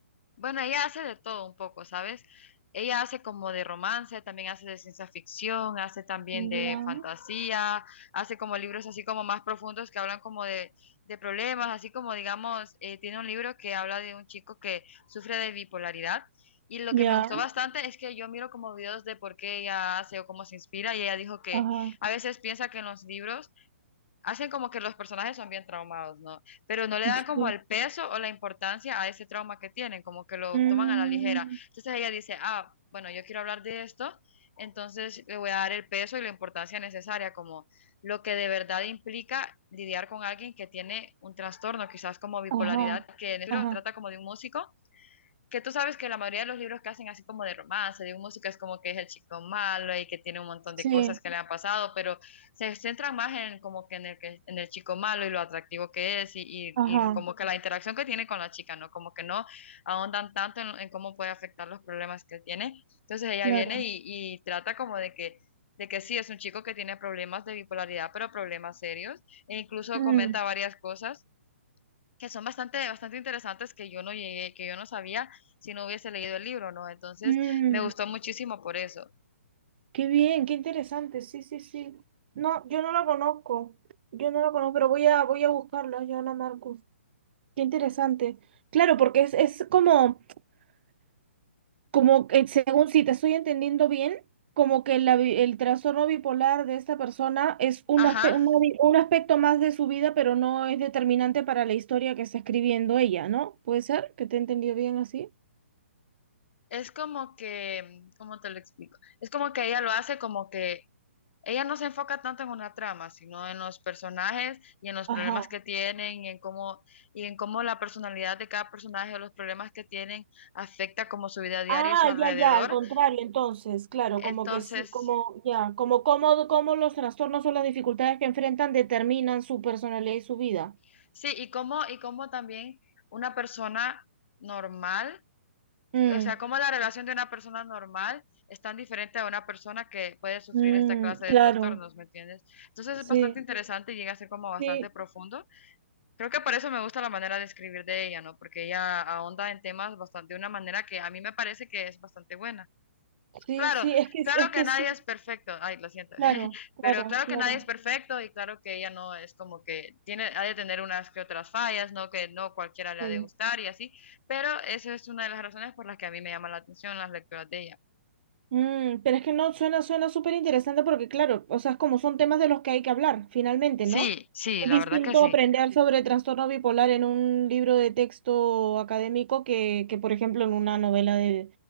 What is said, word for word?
Bueno, ella hace de todo un poco, ¿sabes? Ella hace como de romance, también hace de ciencia ficción, hace también de Ya. fantasía, hace como libros así como más profundos que hablan como de, de problemas, así como digamos, eh, tiene un libro que habla de un chico que sufre de bipolaridad. Y lo que me gustó Ya. bastante es que yo miro como videos de por qué ella hace o cómo se inspira y ella dijo que Ajá. a veces piensa que en los libros hacen como que los personajes son bien traumados, ¿no? Pero no le dan como Sí. el peso o la importancia a ese trauma que tienen, como que lo toman a la ligera. Mm, Entonces ella dice, ah, bueno, yo quiero hablar de esto, entonces le voy a dar el peso y la importancia necesaria, como lo que de verdad implica lidiar con alguien que tiene un trastorno, quizás como ajá. bipolaridad, que en eso Ajá. trata como de un músico que tú sabes que la mayoría de los libros que hacen así como de romance, de un músico, es como que es el chico malo y que tiene un montón de cosas Sí. que le han pasado, pero se centran más en como que en el, que, en el chico malo y lo atractivo que es y, y, y Ajá. como que la interacción que tiene con la chica, ¿no? Como que no ahondan tanto en, en cómo puede afectar los problemas que tiene. Entonces ella viene Claro. y, y trata como de que de que sí, es un chico que tiene problemas de bipolaridad, pero problemas serios, e incluso Mm, comenta varias cosas que son bastante, bastante interesantes que yo no llegué, que yo no sabía si no hubiese leído el libro, ¿no? Entonces me mm. gustó muchísimo por eso. Qué bien, qué interesante. Sí, sí, sí. No, yo no la conozco. Yo no la conozco, pero voy a, voy a buscarla, Joana Marcus. Qué interesante. Claro, porque es, es como, como que según si te estoy entendiendo bien, como que la bi- el trastorno bipolar de esta persona es un, aspe- Ajá, una vi- un aspecto más de su vida, pero no es determinante para la historia que está escribiendo ella, ¿no? ¿Puede ser que te he entendido bien así? es como que, ¿cómo te lo explico? Es como que ella lo hace como que ella no se enfoca tanto en una trama, sino en los personajes y en los problemas Ajá. que tienen y en cómo, y en cómo la personalidad de cada personaje o los problemas que tienen afecta como su vida diaria y su Ah, ya, ya, al alrededor. contrario, entonces, claro, como que sí, Entonces, como, ya, como cómo, cómo los trastornos o las dificultades que enfrentan determinan su personalidad y su vida. sí, y cómo, y cómo también una persona normal, o sea, Mm, cómo la relación de una persona normal es tan diferente a una persona que puede sufrir esta mm, clase de claro, trastornos, ¿me entiendes? Entonces es bastante sí, interesante y llega a ser como bastante sí, profundo. Creo que por eso me gusta la manera de escribir de ella, ¿no? Porque ella ahonda en temas bastante de una manera que a mí me parece que es bastante buena. sí, Claro, sí, es que, es claro que que nadie sí, es perfecto, ay, lo siento, claro, pero claro, claro que nadie es claro, perfecto y claro que ella no es como que tiene, ha de tener unas que otras fallas, no que no cualquiera le ha de sí. gustar y así, pero esa es una de las razones por las que a mí me llama la atención las lecturas de ella. Mm, pero es que no, suena, suena súper interesante porque, claro, o sea, es como son temas de los que hay que hablar, finalmente, ¿no? Sí, sí, Es la verdad que distinto sí. aprender sobre trastorno bipolar en un libro de texto académico que, que por ejemplo, en una novela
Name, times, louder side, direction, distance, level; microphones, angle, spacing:
voice 1, 0.4-10.7 11.1-16.3 16.7-23.5 24.2-34.2 34.6-37.6 38.0-45.1 45.5-62.8 63.1-65.4 65.8-71.2 72.2-79.1 98.0-98.4 106.7-110.8 111.4-122.7 124.2-124.9 131.2-132.8 133.1-134.0 134.4-135.2 136.1-138.2 138.5-141.3 141.6-145.7 146.2-152.7 153.6-154.0 154.3-167.8 173.9-175.3, left 9 dB, 60° left, 1.0 m, -34 dB
voice 2, 6.3-7.0 16.9-17.4 21.5-21.9 27.0-27.5 30.5-31.6 42.5-43.0 43.5-43.8 50.8-51.2 56.8-57.2 63.4-63.8 69.9-70.4 77.2-77.9 79.9-82.0 82.4-83.7 84.1-86.8 87.6-88.4 88.7-90.2 91.9-94.2 94.6-105.3 115.1-115.4 121.7-130.7 135.9-136.3 140.5-141.8 143.1-143.3 144.6-144.9 153.5-154.7 156.2-156.5 156.8-157.6 163.0-163.3 168.5-174.1 174.6-181.5, right 11 dB, 50° right, 1.9 m, -25 dB
hypercardioid pair, 145°, 7 cm